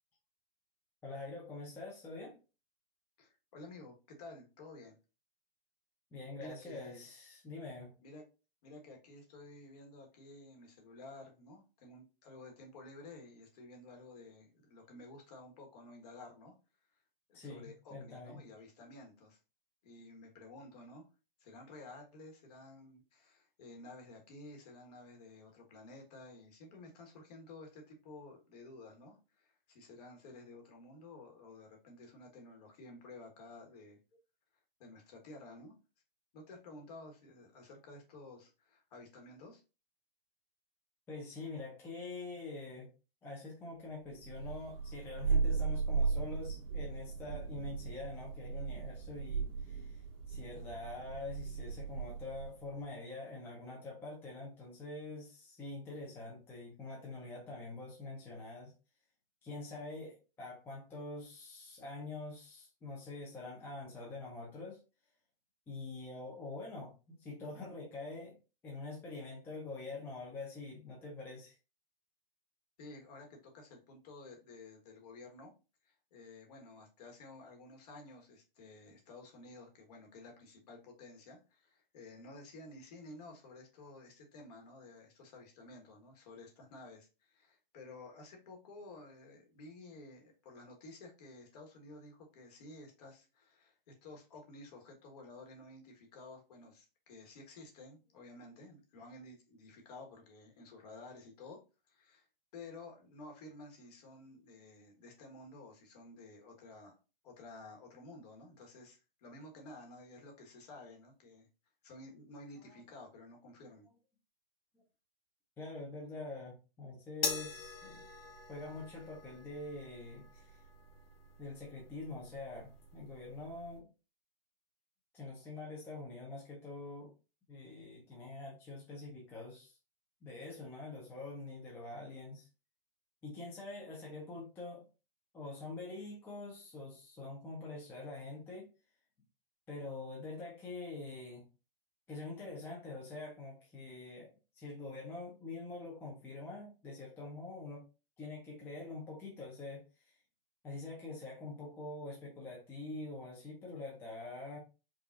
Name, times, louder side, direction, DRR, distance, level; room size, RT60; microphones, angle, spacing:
voice 1, 1.0-2.4 6.1-7.9 17.3-18.4 41.1-42.9 43.2-50.0 50.3-58.7 59.4-64.8 65.7-68.4 68.6-71.6 115.6-118.1 118.5-120.6 121.4-123.9 125.1-127.1 127.5-129.8 130.2-132.5 133.2-134.8 135.3-138.7 139.7-141.5 142.1-144.3 144.5-147.9 148.2-150.2 150.6-154.6, left 3 dB, 5° left, -4 dB, 0.6 m, -45 dB
voice 2, 3.2-5.0 6.4-7.0 8.0-8.2 8.6-16.5 16.9-17.0 17.3-19.4 19.8-21.1 21.4-34.0 34.8-35.7 36.3-39.6 72.8-75.5 75.8-101.6 101.9-102.3 102.5-107.0 107.2-111.5 111.8-113.9, left 2 dB, 45° left, 1 dB, 1.4 m, -53 dB
Thunder, 44.2-52.7, right 5 dB, 30° right, 2.0 m, -36 dB
sound 1, 117.2-123.8, left 4 dB, 80° left, 1.6 m, -44 dB
5.0 x 2.6 x 2.5 m, 0.31 s
hypercardioid pair, 145°, 29 cm